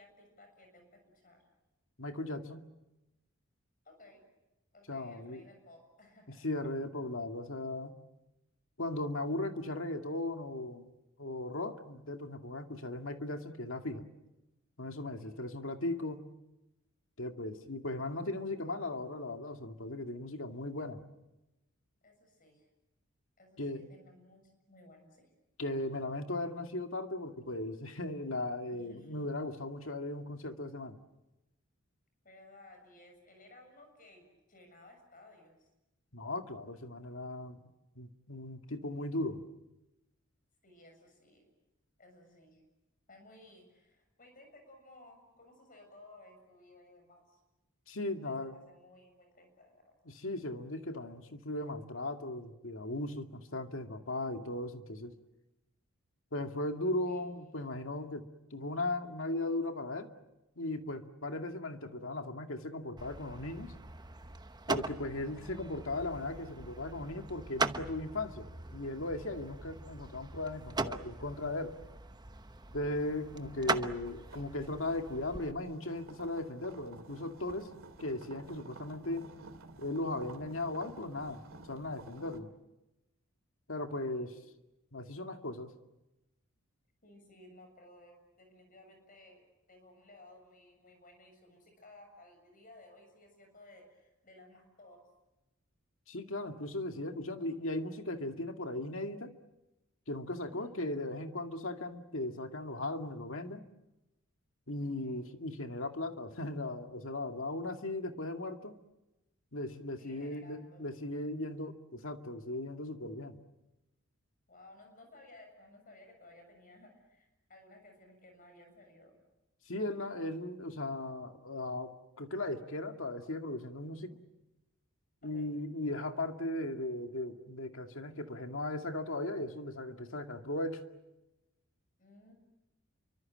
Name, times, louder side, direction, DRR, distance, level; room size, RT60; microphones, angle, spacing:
voice 1, 0.0-1.4 3.8-4.2 4.7-6.5 15.2-15.4 22.0-22.7 23.4-24.4 24.7-25.3 28.7-29.2 32.2-35.7 40.6-41.5 42.0-42.6 43.1-47.4 48.1-49.9 57.1-57.6 64.9-65.6 73.2-73.8 84.0-84.4 87.0-89.4 89.7-95.0 100.4-100.7 104.8-105.2 110.0-110.8 114.5-119.2 125.2-125.5 132.0-132.3, left 1 dB, 40° left, 5 dB, 7.0 m, -58 dB
voice 2, 2.0-2.7 4.9-5.4 6.3-7.9 8.8-10.9 11.2-14.0 14.8-16.2 17.2-21.0 23.6-23.8 25.6-31.0 36.1-37.6 38.0-39.4 47.9-48.5 50.1-55.2 56.3-60.1 60.6-63.7 64.7-71.7 72.7-77.7 78.0-79.3 79.8-82.5 83.7-84.3 84.9-85.7 96.1-99.3 100.1-103.6 104.7-108.7 109.5-113.4 119.7-121.9 122.2-124.1 125.2-130.8, left 2 dB, 70° left, 5 dB, 2.2 m, -37 dB
sound 1, 63.0-75.5, right 3 dB, 20° right, 0.9 m, -40 dB
sound 2, 74.1-82.4, right 2 dB, 75° right, 2.7 m, -52 dB
29.5 x 24.5 x 7.7 m, 0.98 s
head